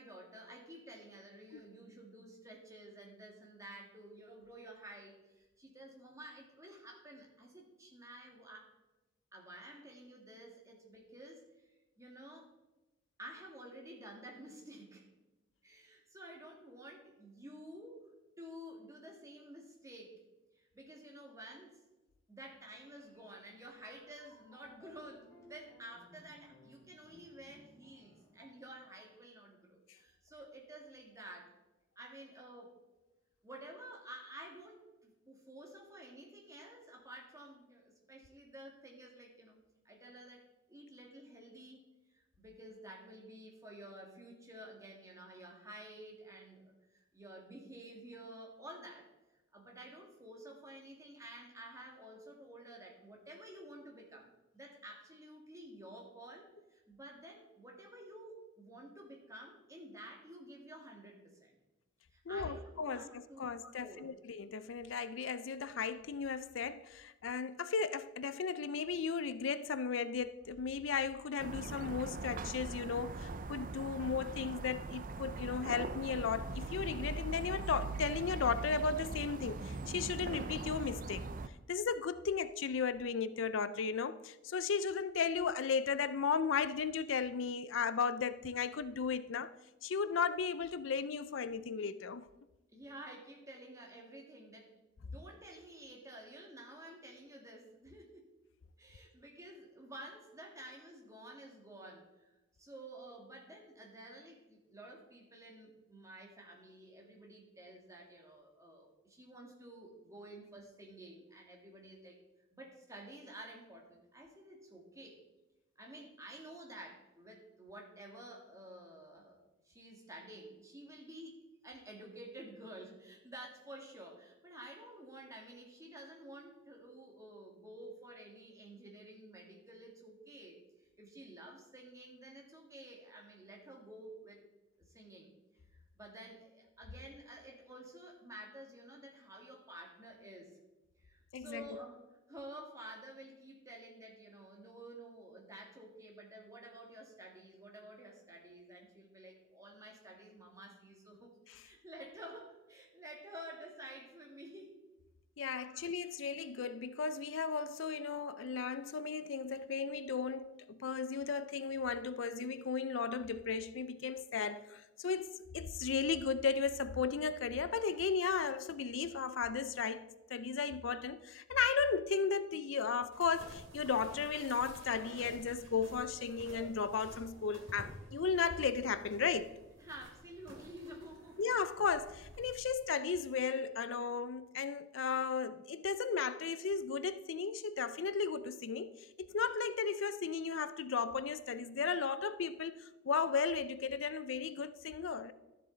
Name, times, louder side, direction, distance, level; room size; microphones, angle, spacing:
voice 1, 0.0-8.7 9.3-11.5 12.0-12.5 13.2-15.2 15.6-18.1 18.4-20.2 20.5-21.8 22.3-31.6 32.0-32.8 33.4-39.6 39.8-41.8 42.1-49.1 49.5-61.6 62.1-64.1 92.7-98.3 98.8-102.3 102.6-112.2 112.5-115.2 115.8-134.4 134.9-135.3 135.7-140.6 141.0-151.4 151.6-154.8 155.4-155.9 179.8-181.5, right 1 dB, 15° right, 2.0 m, -52 dB
sound 1, 22.4-29.1, equal, 15° left, 2.1 m, -63 dB
voice 2, 62.3-81.3 81.7-89.5 89.8-92.3 141.3-141.6 155.4-179.6 181.4-195.3, left 6 dB, 75° left, 0.5 m, -35 dB
sound 2, 71.4-81.5, right 3 dB, 45° right, 0.5 m, -41 dB
sound 3, 173.1-182.7, equal, 90° right, 3.5 m, -53 dB
12.5 x 7.5 x 3.9 m
head